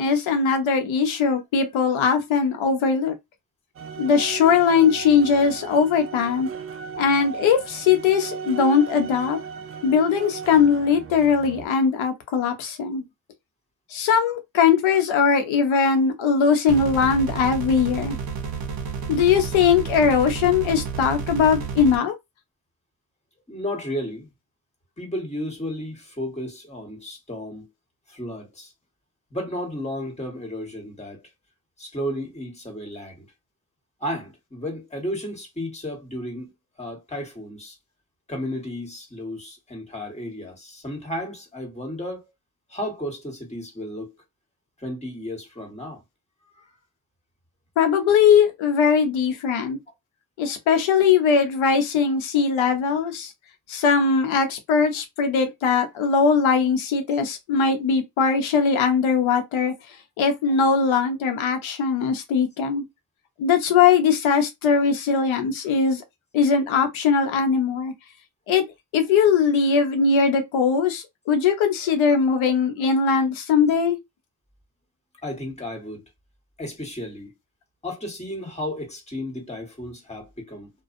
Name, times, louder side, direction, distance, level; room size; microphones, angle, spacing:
voice 1, 0.0-3.1 4.0-6.5 7.0-9.4 9.8-13.0 13.9-18.2 19.1-22.1 47.8-49.8 50.4-53.3 53.7-59.7 60.2-62.8 63.4-66.0 66.3-67.9 68.5-68.6 68.9-74.0, left 6 dB, 85° left, 0.8 m, -20 dB
sound 1, 3.8-11.7, right 6 dB, 35° right, 0.4 m, -36 dB
sound 2, 16.7-22.0, right 6 dB, 50° right, 0.9 m, -31 dB
voice 2, 23.5-24.3 25.0-27.7 28.1-28.7 29.3-31.2 31.8-33.3 34.0-36.5 36.8-37.8 38.3-42.2 42.7-44.1 44.8-46.0 46.6-46.7 75.2-76.0 76.6-77.3 77.8-80.7, left 1 dB, 15° left, 1.4 m, -33 dB
2.5 x 2.2 x 2.6 m
cardioid pair, 75°, 46 cm